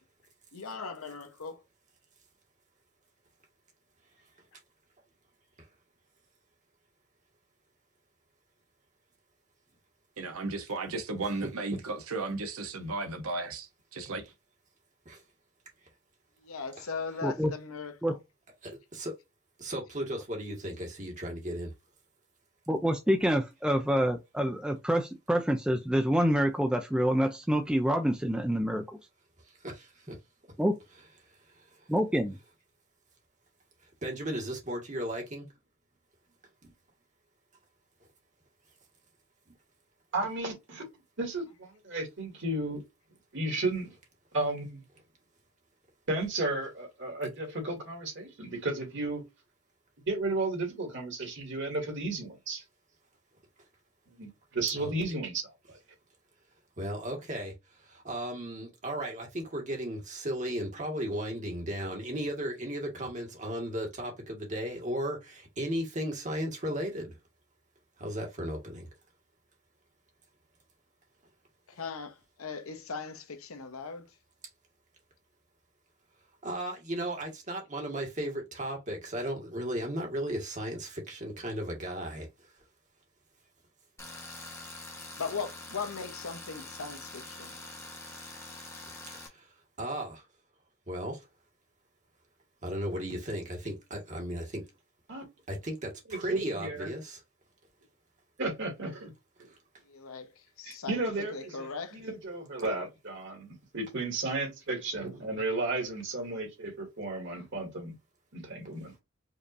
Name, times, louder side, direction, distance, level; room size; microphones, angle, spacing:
voice 1, 0.5-1.6 16.4-18.2 71.8-74.1 85.2-87.6 99.9-100.3 100.6-101.0 101.3-102.0, left 5 dB, 75° left, 0.8 m, -39 dB
voice 2, 10.2-14.3, right 3 dB, 80° right, 0.9 m, -35 dB
voice 3, 18.6-19.2 19.6-21.7 29.6-30.2 34.0-35.5 36.6-36.7 54.8-54.9 56.8-57.5 57.8-67.1 68.0-68.9 76.4-82.3 89.3-89.5 89.8-90.2 90.9-91.2 92.6-94.6 95.5-97.2, equal, 35° right, 1.5 m, -35 dB
voice 4, 22.7-28.8 30.6-30.8 31.9-32.4, equal, 5° right, 0.4 m, -27 dB
voice 5, 40.1-40.8 41.2-42.8 43.3-43.9 44.3-44.8 46.1-49.2 50.1-52.6 54.1-55.8 95.1-95.2 96.3-96.9 98.4-99.1 100.6-107.9 108.3-108.9, right 2 dB, 55° right, 2.3 m, -33 dB
Tools, 84.0-89.3, left 2 dB, 10° left, 1.0 m, -45 dB
5.2 x 2.7 x 2.6 m
head